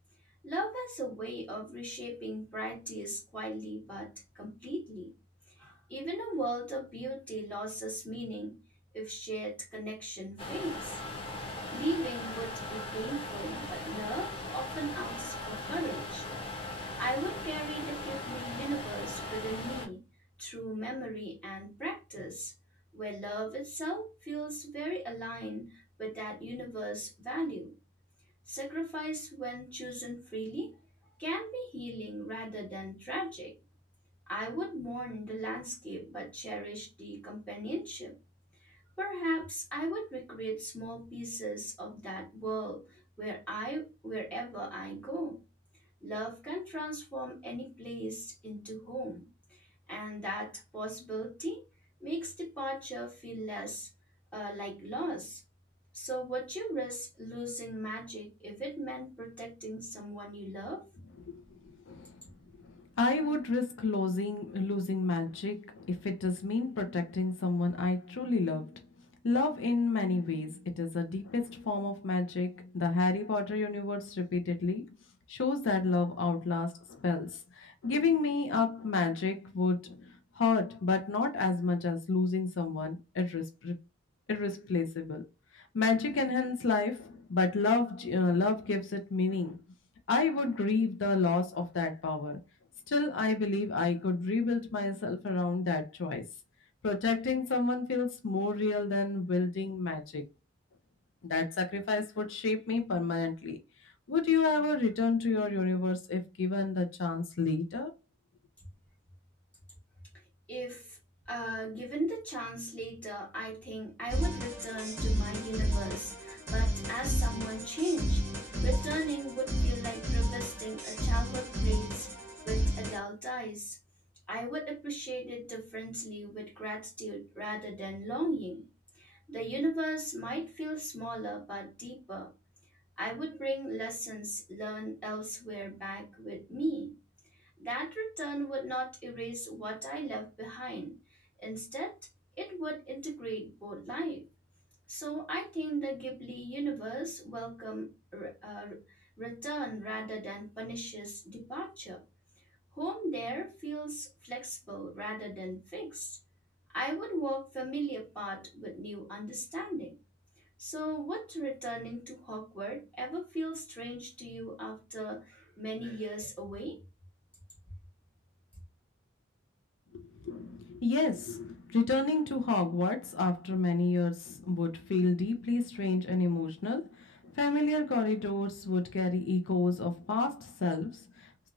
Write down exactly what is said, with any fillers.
Love has a way of reshaping priorities quietly but completely. Even a world of beauty loses meaning if shared connection fades. Leaving would be painful, but love often asks for courage. I would carry the Kipling universe within me through memory and practice, where love itself feels very aligned with that universe value. Sacrifice, when chosen freely, can be healing rather than tragic. I would mourn the landscape but cherish the companionship. Perhaps I would recreate small pieces of that world where I wherever I go. Love can transform any place into home, and that possibility makes departure feel less uh, like loss. So, would you risk losing magic if it meant protecting someone you love? I would risk losing losing magic if it does mean protecting someone I truly loved. Love in many ways. It is the deepest form of magic. The Harry Potter universe repeatedly shows that love outlasts spells. Giving me up magic would hurt, but not as much as losing someone irres- irreplaceable. Magic enhances life, but love uh, love gives it meaning. I would grieve the loss of that power. Still, I believe I could rebuild myself around that choice. Protecting someone feels more real than wielding magic. That sacrifice would shape me permanently. Would you ever return to your universe if given the chance later? If uh, given the chance later, I think I would return to my universe, but as someone changed, returning would feel like revisiting a childhood place with adult eyes. I would appreciate it differently with gratitude rather than longing. The universe might feel smaller but deeper. I would bring lessons learned elsewhere back with me. That return would not erase what I left behind. Instead, it would integrate both life. So I think the Ghibli universe welcome uh, return rather than punishes departure. Home there feels flexible rather than fixed. I would walk familiar path with new understanding. So would returning to Hogwarts ever feel strange to you after many years away? Yes, returning to Hogwarts after many years would feel deeply strange and emotional. Familiar corridors would carry echoes of past selves.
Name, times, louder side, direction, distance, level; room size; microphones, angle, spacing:
voice 1, 0.4-5.1 5.6-8.6 8.9-11.0 11.7-16.3 17.0-20.1 20.4-22.5 22.9-27.7 28.5-30.7 31.2-33.5 34.3-38.2 38.6-45.4 46.0-51.6 52.0-53.9 54.3-55.4 55.9-60.8 61.6-61.8 62.7-62.8 110.5-111.0 111.3-118.2 118.6-122.1 122.4-123.8 124.3-128.7 128.9-132.3 133.0-136.9 137.6-141.9 142.4-144.2 144.9-148.8 149.2-152.0 152.7-156.2 156.7-160.0 160.6-166.8, right 1 dB, 5° left, 1.4 m, -38 dB
sound 1, 10.4-19.9, left 2 dB, 30° left, 0.6 m, -39 dB
voice 2, 62.6-68.8 69.2-74.9 75.3-80.1 80.4-83.7 84.3-85.3 85.5-89.6 90.1-92.4 92.9-96.2 96.8-100.2 101.2-103.6 104.1-107.9 169.9-181.3, left 3 dB, 80° left, 0.5 m, -30 dB
sound 2, 114.1-123.0, equal, 15° right, 1.2 m, -32 dB
2.9 x 2.4 x 2.4 m
head